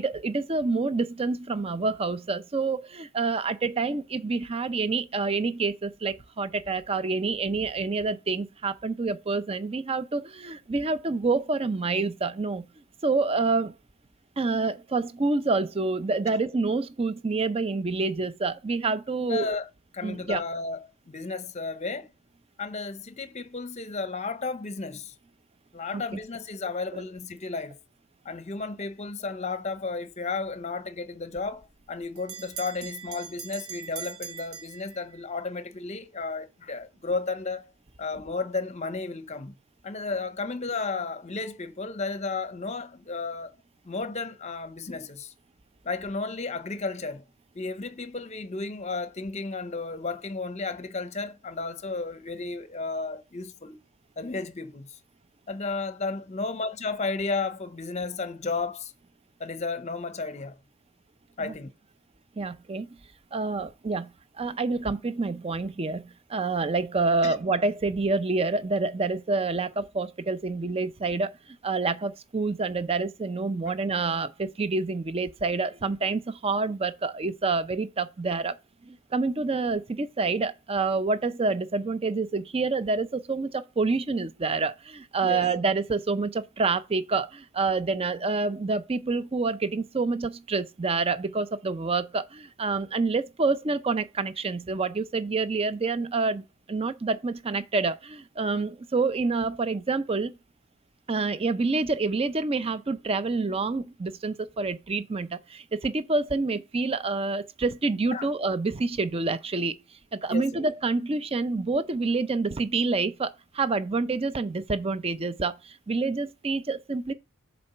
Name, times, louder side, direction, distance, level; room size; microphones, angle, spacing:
voice 1, 0.0-12.7 13.0-13.7 14.4-19.6 20.0-20.4 25.9-26.2 26.9-27.0 61.4-61.5 62.4-63.0 63.3-64.1 64.4-78.6 78.8-100.3 101.1-117.1, right 3 dB, 25° right, 0.5 m, -27 dB
voice 2, 19.3-22.1 22.6-25.1 25.7-27.8 28.2-37.7 38.0-39.5 39.8-43.6 43.8-45.3 45.8-47.2 47.5-53.8 54.2-55.0 55.5-58.9 59.4-60.6 61.4-61.7 67.2-67.3 85.2-85.5 108.1-108.3 110.3-110.6, left 4 dB, 30° left, 0.7 m, -33 dB
Bell, 31.3-35.4, right 7 dB, 65° right, 1.0 m, -41 dB
6.9 x 4.4 x 5.5 m
head